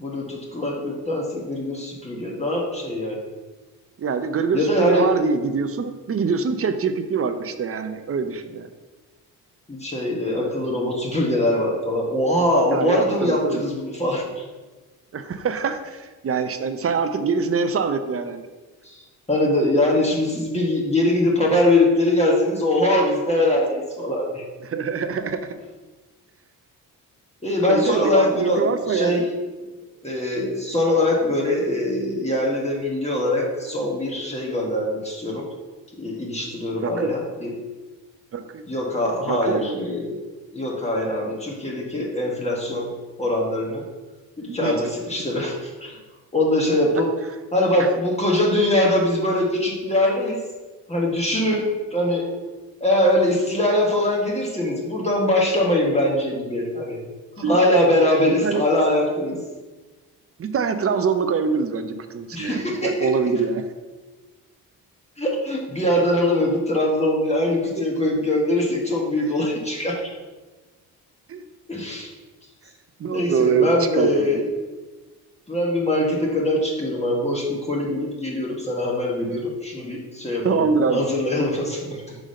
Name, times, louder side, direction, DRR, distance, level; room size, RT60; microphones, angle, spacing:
voice 1, 0.0-3.2 4.5-5.1 9.7-14.4 18.8-24.4 27.4-29.3 30.0-35.4 36.0-37.6 38.7-40.2 40.5-42.9 43.2-43.8 44.4-46.0 46.3-47.1 47.5-50.4 50.9-51.6 51.9-52.3 52.8-57.0 57.4-59.4 62.3-63.1 65.2-70.1 71.7-72.1 73.1-74.5 75.5-82.2, left 1 dB, 15° left, -3 dB, 1.4 m, -22 dB
voice 2, 4.0-8.7 12.7-13.6 15.1-18.5 24.7-25.5 27.7-29.3 36.8-37.1 38.3-38.6 39.3-39.8 44.5-44.8 57.4-57.6 58.2-58.6 60.4-63.6 71.3-71.4 73.0-73.7 74.0-74.4 80.4-81.0, right 5 dB, 35° right, 9 dB, 0.6 m, -24 dB
4.9 x 3.8 x 5.4 m, 1.3 s
supercardioid pair, 70°, 38 cm